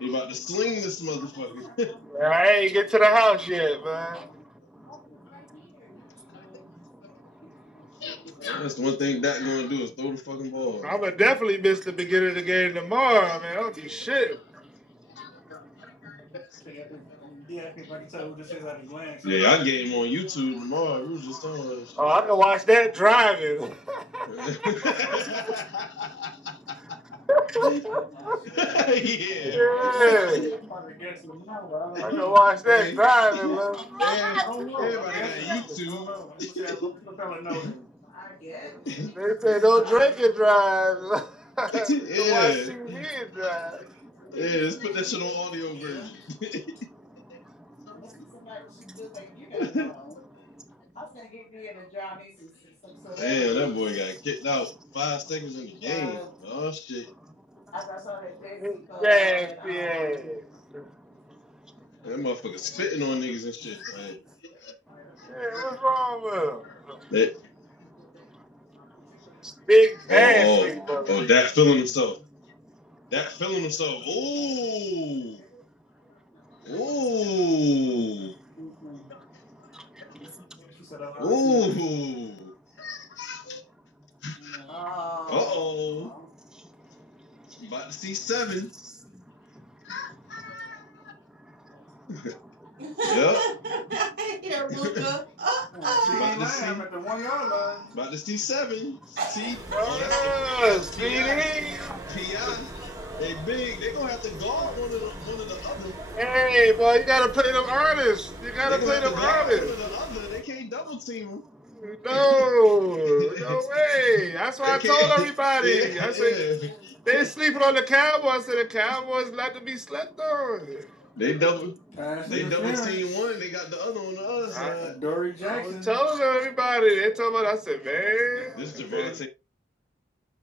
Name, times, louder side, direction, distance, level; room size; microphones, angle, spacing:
voice 1, 0.0-1.9 6.3-6.4 8.0-11.0 13.1-13.4 15.2-15.6 16.0-16.6 17.2-17.3 18.2-18.6 19.2-22.1 24.3-27.0 27.6-27.8 28.5-29.7 30.1-30.5 32.0-32.3 32.6-33.0 33.3-33.6 34.0-34.4 34.8-36.9 37.5-37.8 38.9-39.1 41.7-43.1 43.3-43.6 44.3-46.6 47.3-47.4 47.9-48.0 49.5-49.9 53.2-57.1 62.0-64.2 64.6-64.7 65.2-65.8 66.6-66.7 67.1-67.3 70.1-72.2 73.1-75.4 76.6-78.3 79.1-79.2 81.2-82.5 82.8-83.6 84.2-84.6 85.3-86.1 87.6-88.7 89.8-91.1 92.1-92.3 93.0-93.5 94.7-95.1 96.1-96.8 97.2-99.0 99.3-100.3 100.7-101.4 102.1-102.9 103.2-105.9 108.6-111.4 112.1-112.4 113.2-113.6 114.1-114.2 114.6-115.3 115.6-117.3 117.5-117.7 121.2-121.7 122.3-124.9 128.6-129.3, left 3 dB, 70° left, 1.1 m, -28 dB
voice 2, 1.2-2.0 2.2-2.5 4.1-4.2 4.9-6.0 6.3-6.7 7.4-7.8 13.8-14.1 16.6-19.5 27.9-28.8 29.4-32.4 33.5-33.9 34.4-39.0 39.5-41.0 44.2-45.3 45.7-46.2 48.0-50.1 50.9-53.7 55.8-56.3 57.7-60.4 63.0-63.2 64.0-64.1 64.5-65.7 66.4-66.5 68.0-68.2 68.7-68.8 69.1-69.4 74.0-74.3 75.5-75.6 76.1-76.2 78.6-79.2 80.2-80.3 80.6-81.6 84.4-85.7 86.0-86.3 89.9-90.0 95.7-97.9 122.0-123.4 124.8-126.0 126.8-127.2 128.1-128.8, left 1 dB, 40° left, 2.0 m, -38 dB
voice 3, 2.1-4.3 10.8-14.4 21.5-21.6 22.0-24.5 24.8-25.2 27.3-28.4 29.4-30.6 32.0-34.4 35.1-35.6 39.2-41.9 42.2-43.8 58.6-60.4 60.7-60.8 65.3-67.0 69.4-71.0 80.1-80.3 99.7-102.0 102.4-102.6 106.1-110.0 111.8-116.4 117.1-120.9 124.5-124.7 125.5-129.2, equal, 5° right, 0.9 m, -23 dB
voice 4, 92.8-96.4 99.2-101.0 101.2-101.3 112.1-112.2 113.3-113.4, right 3 dB, 60° right, 4.5 m, -29 dB
sound 1, 99.5-110.4, right 1 dB, 20° right, 3.0 m, -40 dB
13.0 x 4.6 x 2.3 m
head